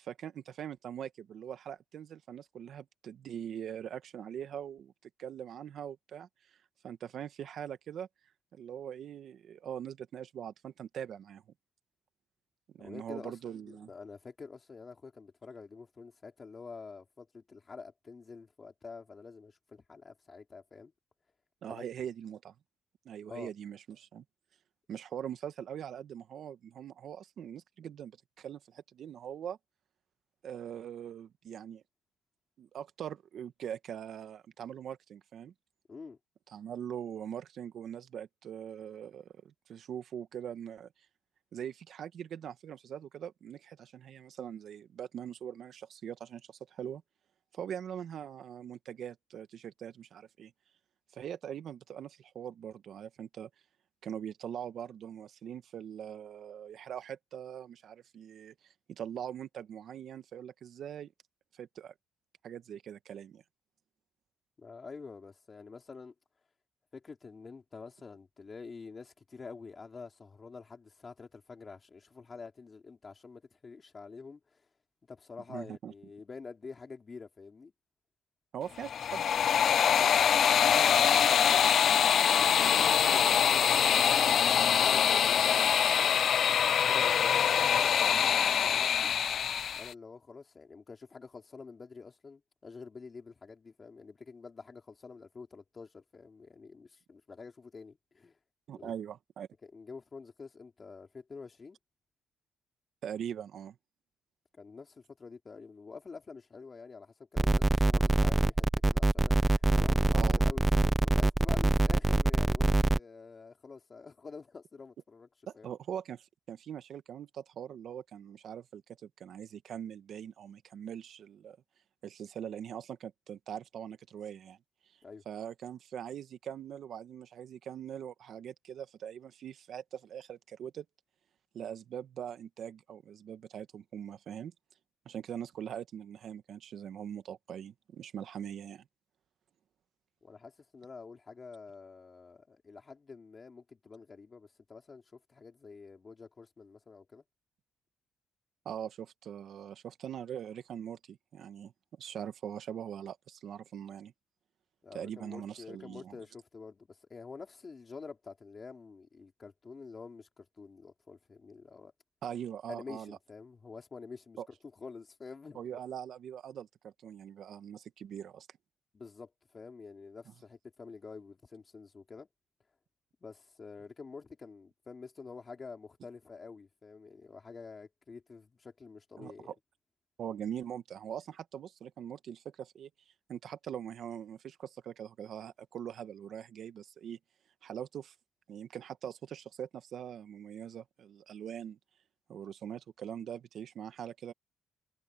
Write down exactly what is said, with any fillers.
فكان انت فاهم، انت مواكب اللي هو الحلقه بتنزل فالناس كلها بتدي رياكشن عليها وبتتكلم عنها وبتاع، فانت فاهم في حاله كده اللي هو ايه، اه الناس بتناقش بعض فانت متابع معاهم، لان وغير هو كده برضو اصلا ال... انا فاكر اصلا يعني انا اخويا كان بيتفرج على جيم اوف ثرونز ساعتها، اللي هو فتره الحلقه بتنزل في وقتها، فانا لازم اشوف الحلقه في ساعتها، فاهم؟ اه هي لازم. هي دي المتعه. ايوه هي اه دي، مش مش مش حوار المسلسل قوي على قد ما هو هم هو اصلا ناس كتير جدا بتتكلم في الحته دي ان هو آه يعني اكتر ك ك بتعمل له ماركتنج، فاهم؟ امم اتعمل له ماركتنج والناس بقت آه، تشوفه وكده، ان زي في حاجات كتير جدا على فكره مسلسلات وكده نجحت عشان هي مثلا زي باتمان وسوبرمان، الشخصيات عشان الشخصيات حلوه فهو بيعملوا منها منتجات، تيشيرتات مش عارف ايه. فهي تقريبا بتبقى نفس الحوار برضو، عارف انت كانوا بيطلعوا برضو الممثلين في ال- يحرقوا حته مش عارف ي- يطلعوا منتج معين فيقول لك ازاي، فبتبقى حاجات زي كده كلام يعني. ما ايوه، بس يعني مثلا فكره ان انت مثلا تلاقي ناس كتيره قوي قاعده سهرانه لحد الساعه تلاتة الفجر عشان يشوفوا الحلقه هتنزل امتى عشان ما تتحرقش عليهم، انت بصراحه يعني يبين قد ايه حاجه كبيره، فاهمني؟ هو في ناس بتحب انا اللي هو خلاص يعني ممكن اشوف حاجه خلصانه من بدري اصلا، اشغل بالي ليه بالحاجات دي، فاهم؟ يعني بريكنج باد ده حاجه خلصانه من ألفين وتلتاشر، فاهم؟ يعني مش مش محتاج اشوفه تاني. ايوه ايوه لكن جيم اوف ثرونز خلص امتى؟ ألفين واتنين وعشرين. تقريبا اه. كان نفس الفتره دي تقريبا، وقفل قفله مش حلوه يعني على حسب كلام الناس، بس هو رد عليه حته كده عشان انا الواحد متعصب قوي للمسلسل، وعرفت بقى من الاخر يعني قلت آه، خلاص خدها من قصيرة ما اتفرجش، لا هو فاهم؟ هو كان في كان في مشاكل كمان بتاعت حوار اللي هو كان مش عارف الكاتب كان عايز يكمل باين او ما يكملش ال- السلسله، لان هي اصلا كانت انت عارف طبعا انها كانت روايه يعني. ايوه. فكان في عايز يكمل وبعدين مش عايز يكمل وحاجات كده، فتقريبا في في حته في الاخر اتكروتت لاسباب بقى انتاج او اسباب بتاعتهم هم، فاهم؟ عشان كده الناس كلها قالت ان النهايه ما كانتش زي ما هم متوقعين، مش ملحميه يعني. وانا حاسس ان انا اقول حاجه الى حد ما ممكن تبان غريبه، بس انت مثلا شفت حاجات زي بوجاك هورسمان مثلا او كده؟ اه شفت شفت انا ريك اند مورتي يعني، بس مش عارف هو شبه ولا لا، بس اللي اعرفه انه يعني لا ريكا تقريبا هم مورتي، نفس ريكا مورتي انا ال شفت برضه، بس يعني هو نفس الجانرا بتاعت اللي هي م- الكرتون اللي هو مش كرتون الاطفال، فاهمني؟ اللي هو ايوه اه اه انيميشن، لا فاهم؟ هو اسمه انيميشن مش هو كرتون خالص، فاهم؟ هو بيبقى لا لا بيبقى ادلت كرتون يعني، بيبقى الناس الكبيرة اصلا. بالظبط، فاهم؟ يعني نفس حته فاميلي جاي وذا سيمبسونز وكده، بس ريكا مورتي كان فاهم ميزته ان هو حاجه مختلفه قوي، فاهم؟ يعني هو حاجه كريتيف بشكل مش هو طبيعي هو يعني. هو جميل ممتع، هو اصلا حتى بص ريك اند مورتي الفكرة في ايه، انت حتى لو ما هو ما فيش قصة كده كده هو كده هو كله هبل ورايح جاي، بس ايه حلاوته في يعني يمكن حتى اصوات الشخصيات نفسها مميزة، الالوان والرسومات والكلام ده بتعيش معاه حالة كده.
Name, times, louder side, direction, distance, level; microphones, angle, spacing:
voice 1, 0.0-4.9 5.2-6.3 6.8-8.1 8.5-11.4 12.7-13.9 21.6-22.5 23.1-24.2 24.9-29.6 30.4-31.8 32.6-35.5 36.5-40.9 41.5-47.0 47.5-50.5 51.1-53.5 54.0-61.1 61.5-61.9 62.4-63.4 75.5-75.9 78.5-79.3 80.6-81.5 98.7-99.5 103.0-103.8 110.1-110.5 115.5-121.6 122.0-124.6 125.3-130.9 131.5-134.5 135.1-138.9 148.7-154.1 154.9-156.2 162.2-163.2 164.4-164.5 165.6-168.5 179.2-179.6 180.2-182.9 183.3-187.2 187.6-188.1 188.5-191.8 192.3-194.3, right 9 dB, 65° right, 1.6 m, -42 dB
voice 2, 12.8-20.9 21.7-21.8 23.3-23.5 35.9-36.2 64.6-66.1 66.9-74.6 75.1-77.7 80.6-81.0 82.4-89.1 89.8-98.4 98.8-98.9 99.6-101.8 104.6-115.3 115.5-115.7 125.0-125.2 140.2-147.2 154.8-161.9 162.7-164.4 164.8-165.7 168.9-172.3 173.2-179.5, left 4 dB, 35° left, 5.0 m, -48 dB
sound 1, 78.8-89.9, left 8 dB, 60° left, 0.5 m, -24 dB
sound 2, 82.6-88.8, left 12 dB, 85° left, 4.3 m, -49 dB
sound 3, 107.4-113.0, right 2 dB, 15° right, 0.7 m, -25 dB
cardioid pair, 90°, 0 cm